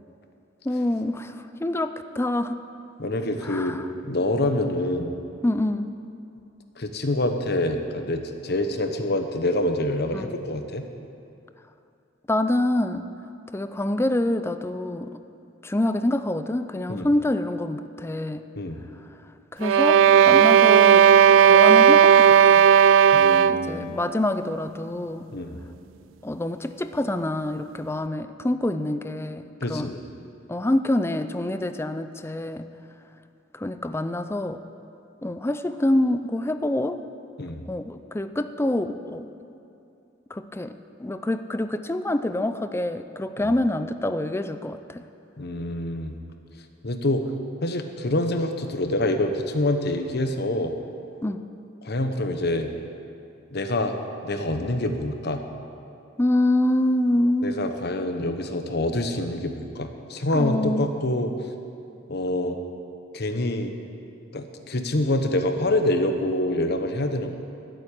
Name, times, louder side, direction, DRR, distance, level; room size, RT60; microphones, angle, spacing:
voice 1, 0.6-2.6 3.4-3.9 5.4-5.9 10.1-10.3 12.3-13.0 13.5-15.2 15.6-18.4 19.5-21.0 21.4-22.7 23.5-25.3 26.2-29.9 30.5-32.7 33.5-34.6 35.2-37.0 37.7-39.3 40.3-40.7 41.0-45.0 51.2-51.4 56.2-57.6 60.3-60.9, left 1 dB, 15° left, 10 dB, 0.5 m, -26 dB
voice 2, 3.0-3.8 4.0-5.1 6.8-10.8 16.9-17.1 18.6-18.8 23.1-23.9 25.3-25.6 29.6-30.0 37.4-37.6 43.4-43.5 45.4-46.1 46.8-47.3 47.6-50.7 51.8-52.7 53.5-54.0 54.2-55.5 57.4-61.3 62.1-62.6 63.1-63.7 64.3-67.4, left 1 dB, 60° left, 6 dB, 1.1 m, -26 dB
sound 1, 19.6-23.8, right 8 dB, 90° right, 0.3 m, -14 dB
13.5 x 7.9 x 9.9 m, 2.6 s
head